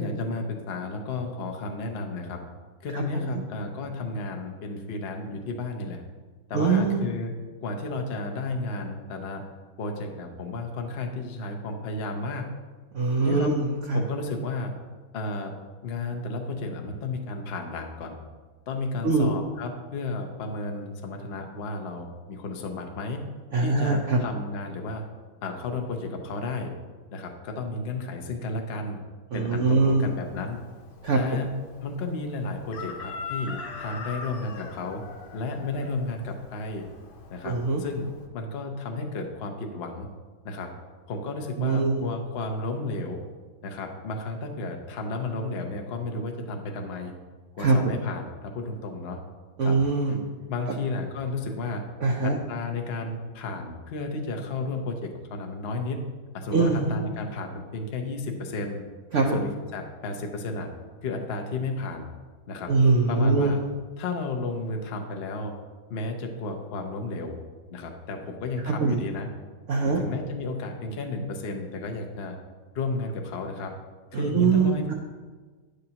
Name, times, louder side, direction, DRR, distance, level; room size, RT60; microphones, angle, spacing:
voice 1, 0.0-2.4 2.8-6.0 6.5-7.3 7.6-9.4 9.8-12.5 13.2-13.5 13.9-14.7 15.1-15.5 15.8-18.2 18.7-23.2 23.6-25.0 25.4-26.7 27.1-29.0 29.3-30.6 31.1-31.5 31.8-35.0 35.3-36.9 37.3-38.1 38.3-40.1 40.4-40.7 41.1-43.2 43.6-47.1 47.6-49.2 49.6-49.8 50.1-50.2 50.5-51.8 52.2-56.0 56.3-58.8 59.3-60.7 61.0-62.0 62.5-62.7 63.1-63.6 64.0-65.5 65.9-67.4 67.7-69.3 70.0-72.4 72.7-73.7 74.1-74.9, left 3 dB, 60° left, 3 dB, 0.6 m, -32 dB
voice 2, 2.9-3.4 6.5-7.1 12.9-14.0 19.0-19.3 23.5-24.2 29.3-30.1 31.0-31.2 37.4-37.8 41.6-42.1 47.6-47.8 49.6-50.2 52.0-52.4 56.5-56.9 59.1-59.4 62.7-63.6 68.7-69.0 69.7-70.0 74.1-74.9, right 3 dB, 75° right, 1 dB, 0.6 m, -23 dB
Chicken rooster, 30.0-38.3, left 4 dB, 85° left, 1.6 m, -42 dB
10.5 x 6.5 x 2.9 m, 1.4 s
omnidirectional pair, 2.2 m